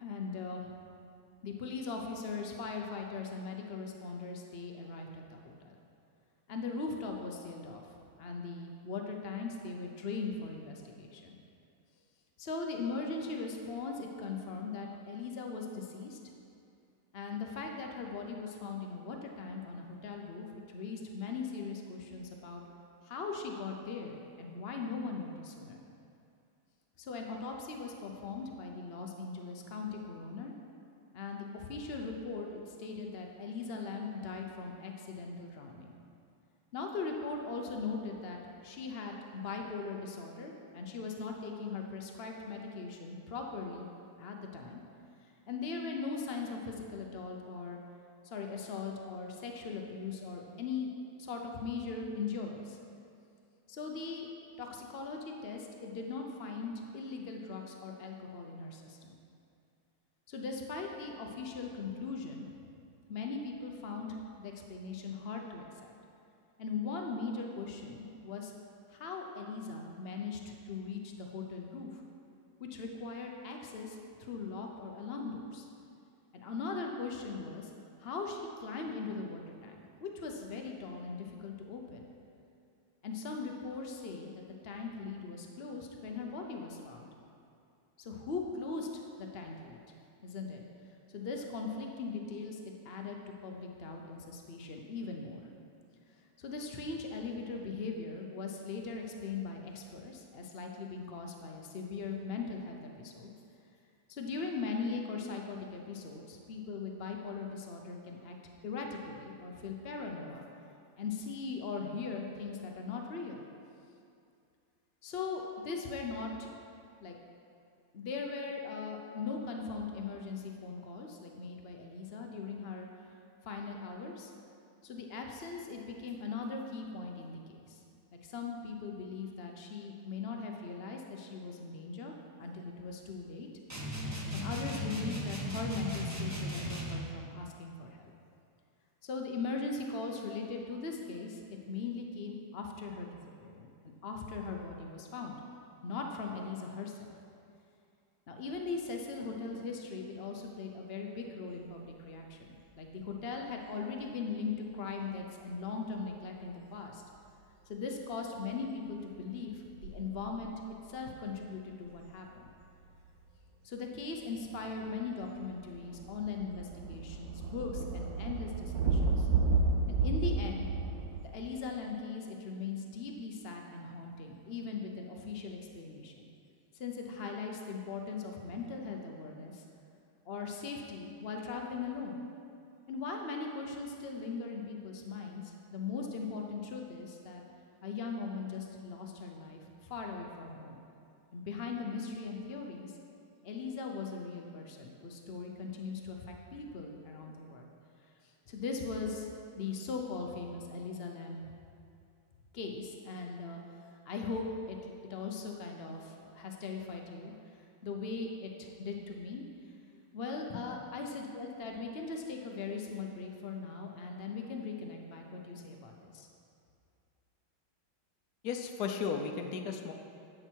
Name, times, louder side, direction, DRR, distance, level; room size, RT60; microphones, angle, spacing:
voice 1, 0.0-0.7 1.4-5.8 6.5-7.8 8.2-11.4 12.4-16.2 17.1-22.6 23.0-25.8 27.0-30.5 31.1-35.9 36.7-43.9 44.2-44.8 45.2-47.8 48.2-50.9 51.2-52.8 53.7-54.3 54.6-59.1 60.3-62.5 63.1-65.9 66.6-68.5 68.9-72.0 72.6-75.7 76.3-77.7 78.0-82.1 83.0-87.1 88.0-89.8 90.2-90.6 91.1-93.2 93.4-95.4 96.4-103.3 104.1-110.4 111.0-113.4 115.0-116.5 117.0-117.2 117.9-123.1 123.4-124.3 124.8-127.8 128.2-133.5 134.3-138.1 139.0-141.4 141.7-143.7 144.0-145.4 145.8-147.1 148.3-157.0 157.7-160.5 160.8-162.5 163.6-169.3 169.9-170.7 171.2-176.3 176.7-179.6 180.2-182.2 182.9-187.4 187.8-190.8 191.3-192.9 193.4-197.7 198.5-199.3 199.6-201.5 202.5-203.6 204.1-209.4 210.1-216.3, left 4 dB, 90° left, 2 dB, 0.5 m, -40 dB
sound 1, 133.7-137.1, left 1 dB, 15° right, 0.7 m, -36 dB
sound 2, 159.8-160.6 161.9-162.0 162.5-163.2 164.6-164.9 165.2-165.3 165.6-171.3, right 3 dB, 70° right, 1.4 m, -32 dB
voice 2, 218.4-219.9, left 6 dB, 70° left, 4 dB, 1.0 m, -35 dB
10.5 x 7.9 x 4.6 m, 2.5 s
omnidirectional pair, 2.3 m